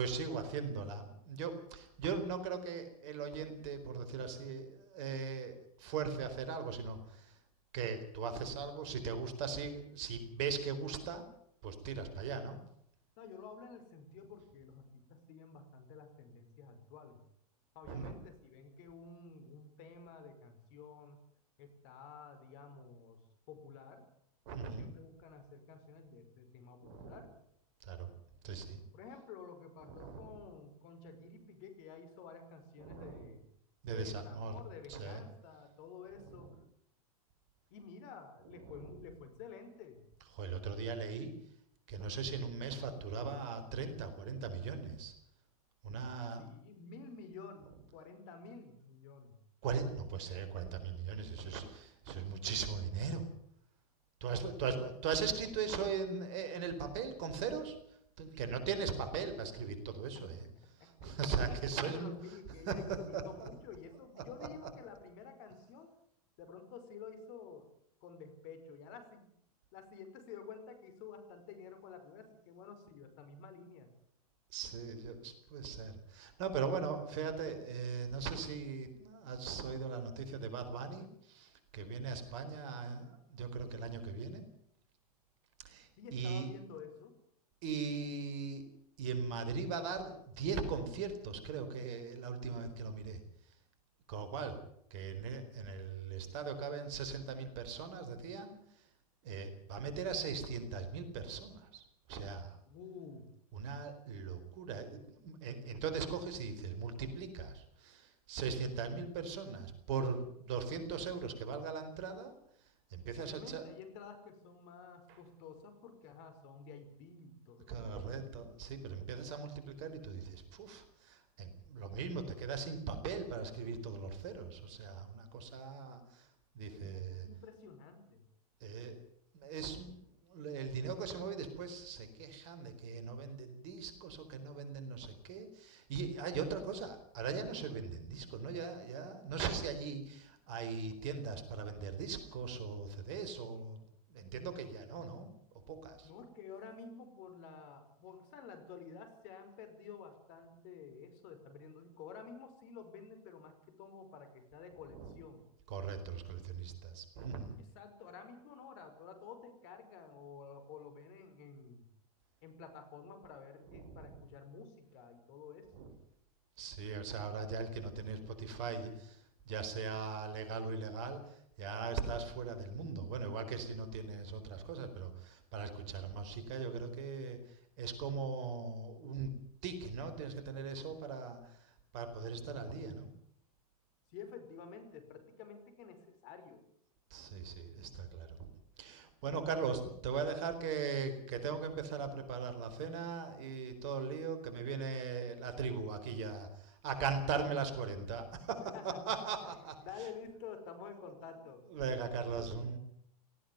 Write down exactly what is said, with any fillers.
pues sigo haciéndola. Yo, yo no creo que el oyente, por decir así, eh, fuerce a hacer algo, sino que tú haces algo, si te gusta, si, si ves que gusta, pues tiras para allá, ¿no? No, yo lo hablo en el sentido porque los artistas siguen bastante las tendencias actuales. Obviamente, si ven que un, un tema de canción está, digamos, popular, siempre buscan hacer canciones de, de tema popular. Claro, sí, sí. Por ejemplo, lo que pasó con, con Shakira y Piqué, que ya hizo varias canciones de, de desamor, de venganza, sí. Todo eso. Y mira, le fue, le fue excelente. Joder, el otro día leí que no sé si en un mes facturaba treinta o cuarenta millones. Una... Sí, mil millones, cuarenta mil millones. cuarenta, no puede ser cuarenta mil millones, eso es, eso es muchísimo dinero. ¿Tú has, tú has, tú has escrito eso en, en el papel, con ceros? Que no tienes papel para escribir todo eso, ¿eh? O sea, que eso es... Y eso, yo digo que la primera canción, de pronto sí lo hizo con despecho. Ya la, la siguiente se dio cuenta que hizo bastante dinero con la primera, así que bueno, siguió esta misma línea. Sí, puede ser. No, pero bueno, fíjate, eh, no sé si has oído la noticia de Bad Bunny, que viene a España... Yo creo que el año que viene. Sí, estaba y, viendo eso. Y, y en Madrid va a dar diez conciertos, creo que la última vez que lo miré. Con lo cual, que en el, en el estadio caben sesenta mil personas, decían, eh, va a meter a seiscientas mil personas. O sea, uh. una locura. Entonces coges y dices, multiplicas seiscientas mil personas por doscientos euros que valga la entrada. Empiezas a echar... Hay entradas que son más costosas porque ajá, son V I P. Correcto, sí, pero empiezas a multiplicar y tú dices, uff, lo mismo, te quedas sin papel para escribir todos los ceros. O sea, una cosa, dice... Impresionante. Eh, es el dinero que se mueve y después se quejan de que no venden discos o que no venden no sé qué. Y hay otra cosa, ahora ya no se venden discos, ¿no? Ya, ya, no sé si allí... ¿Hay tiendas para vender discos o C Ds? O... Entiendo que ya no, ¿no? O pocas. No, porque ahora mismo por la... Por, o sea, en la actualidad se han perdido bastante eso de estar vendiendo discos. Ahora mismo sí los venden, pero más que todo para que sea de colección. Correcto, los coleccionistas. Exacto, ahora mismo no, ahora, ahora todos descargan o, o lo ven en, en, en plataformas para ver, para escuchar música y todo eso. Sí, o sea, ahora ya el que no tiene Spotify... ya sea legal o ilegal, ya estás fuera del mundo. Bueno, igual que si no tienes otras cosas, pero para escuchar música yo creo que es como un tic, ¿no? Tienes que tener eso para, para poder estar al día, ¿no? Sí, efectivamente, es prácticamente que necesario. Sí, sí, está claro. Bueno, Carlos, te voy a dejar que, que tengo que empezar a preparar la cena y todo el lío, que me viene la tribu aquí ya a cantarme las cuarenta. Dale, listo, estamos en contacto. Venga, Carlos.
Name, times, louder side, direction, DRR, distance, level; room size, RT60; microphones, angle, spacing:
voice 1, 0.0-7.4 7.7-11.3 11.6-12.6 17.9-18.1 24.5-24.9 26.8-27.2 27.8-28.1 28.4-28.8 29.8-30.4 32.8-33.3 33.8-34.6 34.9-35.2 36.2-36.5 38.5-38.7 40.3-41.3 41.9-45.1 45.8-46.4 49.6-53.3 54.2-57.8 58.2-60.5 60.8-62.2 62.7-62.8 63.1-63.5 74.5-84.4 85.6-86.5 87.6-88.6 89.0-93.2 94.1-94.6 94.9-98.8 99.2-101.8 102.1-102.6 103.5-112.3 112.9-113.6 115.1-115.2 117.7-126.3 126.5-127.3 128.6-129.0 129.3-145.3 145.7-146.1 154.9-155.2 155.7-157.6 163.7-164.0 165.7-165.9 166.6-183.1 187.1-188.5 188.8-200.1 201.7-202.8, right 5 dB, 55° right, 9 dB, 4.4 m, -39 dB
voice 2, 13.2-17.2 17.8-21.2 21.6-23.2 23.5-24.0 24.5-27.3 28.9-33.4 33.9-36.5 37.7-40.1 46.4-49.4 54.7-54.9 60.1-60.3 60.8-61.1 61.8-66.0 66.4-67.7 68.0-69.3 69.7-73.9 86.0-87.1 102.7-103.3 113.1-118.2 126.7-128.3 146.0-155.4 157.6-161.9 162.4-165.9 184.1-186.6 198.6-199.2 199.4-199.5 199.9-201.6, left 6 dB, 50° left, 10 dB, 5.2 m, -51 dB
18.5 x 16.5 x 9.3 m, 0.69 s
hypercardioid pair, 105°, 20 cm